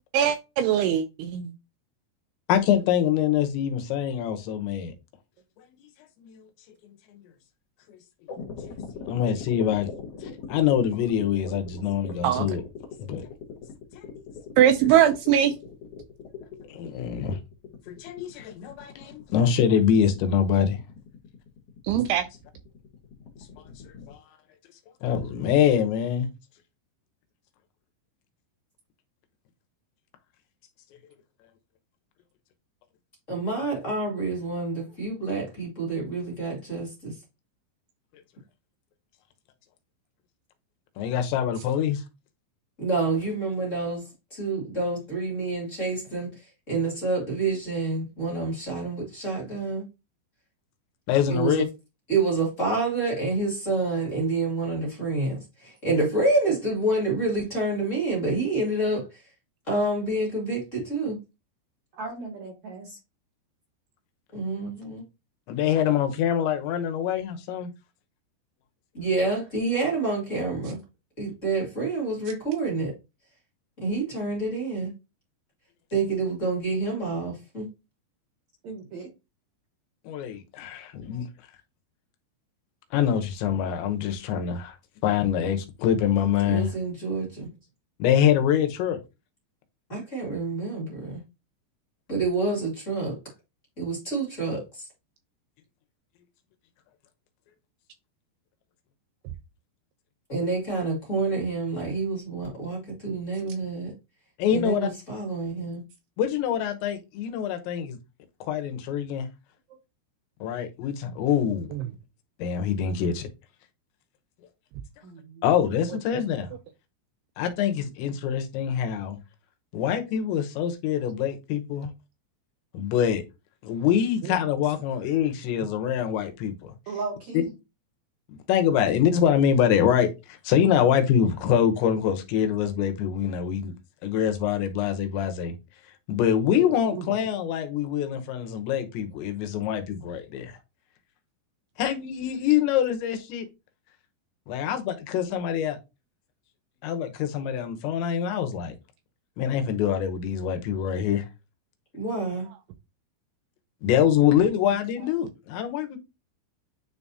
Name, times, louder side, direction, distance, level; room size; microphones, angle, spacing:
voice 1, 0.1-1.5 12.2-12.5 14.6-15.5 21.9-22.2 116.1-116.2 136.9-137.0, right 10 dB, 85° right, 2.4 m, -21 dB
voice 2, 2.5-4.9 6.2-6.4 9.0-9.9 10.2-12.6 13.0-13.3 14.0-14.1 16.7-17.4 17.9-20.8 24.1-24.2 25.0-26.3 41.0-42.0 51.1-51.7 65.5-67.7 80.1-81.3 82.9-84.8 85.0-86.7 88.0-89.0 104.4-104.9 106.2-108.0 108.5-109.3 110.4-111.7 112.4-113.3 115.4-116.5 117.4-119.2 119.7-121.9 122.7-123.2 123.6-126.7 128.5-133.7 134.0-135.6 136.1-140.6 141.8-143.5 144.5-145.8 146.8-148.8 149.4-151.3 153.8-156.0, left 9 dB, 85° left, 3.3 m, -24 dB
sound 1, 8.3-24.1, left 6 dB, 60° left, 2.3 m, -41 dB
voice 3, 33.3-37.1 42.8-46.3 46.7-49.8 51.3-51.6 52.1-59.2 59.7-61.1 64.3-65.0 68.9-70.8 71.2-72.9 73.8-74.9 75.9-77.7 86.4-87.5 89.9-91.2 92.1-93.1 93.8-94.9 100.3-103.9 104.5-105.8 151.9-152.5, right 3 dB, 25° left, 1.7 m, -28 dB
voice 4, 61.9-63.0 78.6-79.1 109.7-109.8 115.0-115.5 126.9-127.5, right 3 dB, 65° right, 1.9 m, -36 dB
9.9 x 3.5 x 2.8 m
omnidirectional pair, 5.1 m